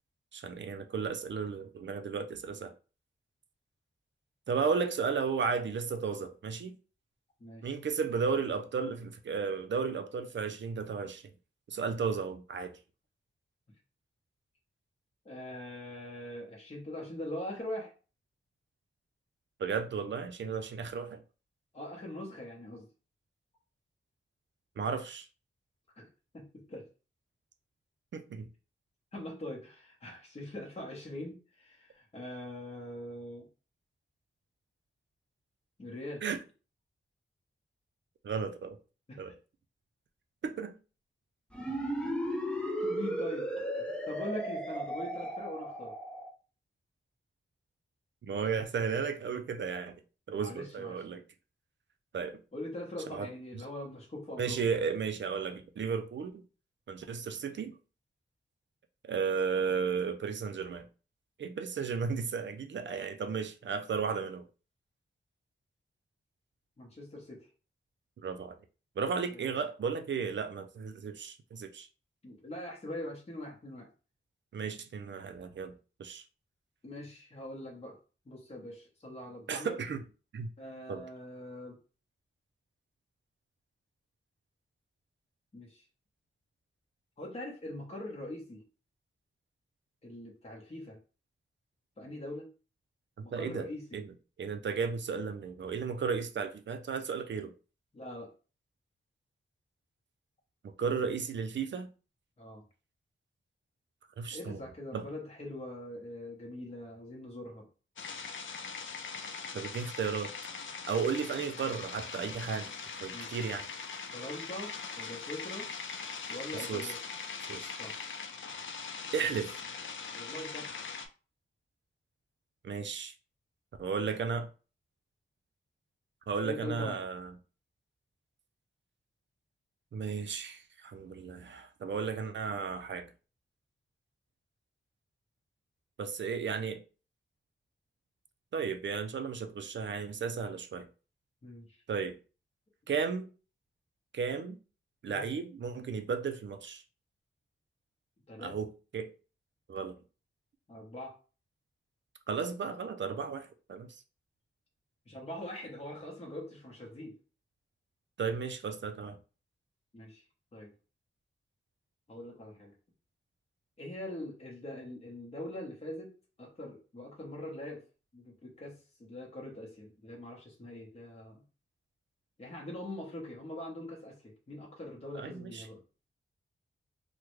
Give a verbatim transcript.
عشان ايه؟ انا كل الاسئله اللي في دماغي دلوقتي اسئله سهله. طب اقول لك سؤال اهو عادي لسه طازه، ماشي؟ مين ماشي. كسب بدوري الابطال في في- آه، دوري الابطال في ألفين وتلاتة وعشرين؟ سؤال طازه اهو عادي. آه ألفين وتلاتة وعشرين ده اللي هو اخر واحد. بجد والله ألفين وتلاتة وعشرين اخر واحد؟ اه اخر نسخه يعني قصدي. ما اعرفش. اما طيب ألفين وتلاتة وعشرين آه الريال. غلط غلط غلط. مين طيب؟ طب اقول لك ايه، استنى، طب قول لي ثلاث فرق وانا اختار. ما هو هسهلها لك قوي كده يعني، طب اصبر معلش طيب اقول معلش. لك. طيب قول لي ثلاث فرق مش صح هحط. يعني اللي هو مشكوك في امرهم. ماشي ماشي هقول لك ليفربول، مانشستر سيتي، آه، باريس سان جيرمان. ايه باريس سان جيرمان دي سنة؟ اكيد لا يعني. طب ماشي هختار واحده منهم. مانشستر سيتي. برافو عليك برافو عليك. ايه غ... بقول لك ايه، لا ما تحسبش ما تحسبش. لا احسبها لي بقى اتنين واحد اتنين واحد. ماشي اتنين واحد يلا خش. ماشي هقول لك بقى، بص يا باشا صلي على محمد. اتفضل. آه ماشي. هو انت عارف المقر الرئيسي اللي بتاع الفيفا في انهي دولة؟ انت مقر ايه ده ايه رئيسي. ده ايه ده انت جايب السؤال ده منين؟ هو ايه اللي مقر رئيسي بتاع الفيفا؟ هات هات سؤال غيره. لا لا. مقر رئيسي للفيفا؟ ما اه اعرفش ارزع اسمه. كده في طب بلد حلوة آه، جميلة عايزين نزورها. طب اديني اختيارات، او قول لي في انهي قاره حتى، اي حاجه كتير ماشي. يعني. فرنسا ولا سويسرا ولا سويسرا. ايطاليا؟ سويسرا. صح. احلف. والله صح. ماشي. طب هقول لك انا هقول لك كده تلاتة واحد. انا ماشي الحمد لله. طب اقول لك انا حاجه، بس ايه يعني؟ طيب يعني ان شاء الله مش هتغشها يعني، بس هي سهله شويه. ماشي. طيب كام كام مم. لعيب ممكن يتبدل في الماتش؟ تلاتة. اهو إيه؟ غلط. أربعة. خلاص بقى غلط، أربعة واحد خلاص. مش أربعة واحد، هو أنا خلاص ما جاوبتش فمش هتزيد. طيب ماشي خلاص تلاتة واحد. ماشي طيب. هقول لك على حاجة. إيه هي ال- الد- ال- الدولة اللي فازت أكتر بأكتر مرة اللي هي في في الكأس اللي هي قارة آسيا اللي هي معرفش اسمها إيه اللي هي، يعني إحنا عندنا أمم أفريقيا، هم بقى عندهم كأس آسيا، مين أكتر دولة طيب فازت بيها ماشي. بقى؟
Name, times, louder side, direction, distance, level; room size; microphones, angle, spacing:
voice 1, 0.3-2.7 4.5-6.8 7.6-11.2 11.7-12.7 19.6-21.2 24.8-25.3 28.1-28.5 36.2-36.4 38.2-38.8 39.2-39.3 40.4-40.7 48.2-50.0 50.3-51.2 52.1-52.3 53.1-53.3 53.5-53.6 54.4-56.4 56.9-57.8 59.0-60.9 61.4-64.4 68.2-68.6 69.0-71.9 74.5-75.7 76.0-76.2 79.5-80.0 80.3-80.5 80.9-81.0 93.2-93.7 93.9-94.1 94.4-97.5 100.6-101.9 104.2-104.6 104.9-105.0 109.5-110.3 110.9-112.7 113.0-113.6 116.5-116.9 117.5-117.7 119.1-119.5 122.6-123.1 123.8-124.5 126.3-127.3 129.9-133.1 136.0-136.8 138.5-140.9 141.9-142.2 142.9-143.3 144.1-144.6 145.0-146.8 148.4-149.1 149.7-149.9 152.3-153.9 158.2-159.2 175.2-175.6, right 5 dB, 60° right, 0.4 m, -34 dB
voice 2, 7.4-7.7 15.2-17.9 21.7-22.9 26.0-26.1 26.3-26.9 29.1-33.5 35.8-36.2 39.1-39.3 42.8-43.5 43.7-46.0 50.4-51.1 52.5-54.7 66.8-67.5 69.3-69.5 72.2-73.9 76.8-78.0 78.3-79.8 80.6-81.8 85.5-85.8 87.2-88.6 90.0-91.0 92.0-92.5 93.2-94.0 97.9-98.3 102.4-102.7 104.3-107.7 113.1-113.4 114.1-115.7 116.3-117.0 117.8-118.1 120.1-120.7 126.4-127.1 141.4-141.8 145.1-145.3 148.3-148.6 150.7-151.2 155.1-157.2 159.9-160.3 160.5-160.7 162.1-162.7 163.8-166.1 166.4-167.8 168.1-171.4 172.4-175.8, left 1 dB, 30° left, 0.9 m, -42 dB
sound 1, 41.5-46.3, right 1 dB, 5° left, 0.4 m, -35 dB
sound 2, 108.0-121.1, left 5 dB, 65° left, 0.5 m, -41 dB
3.4 x 2.2 x 3.0 m
wide cardioid pair, 140°, 21 cm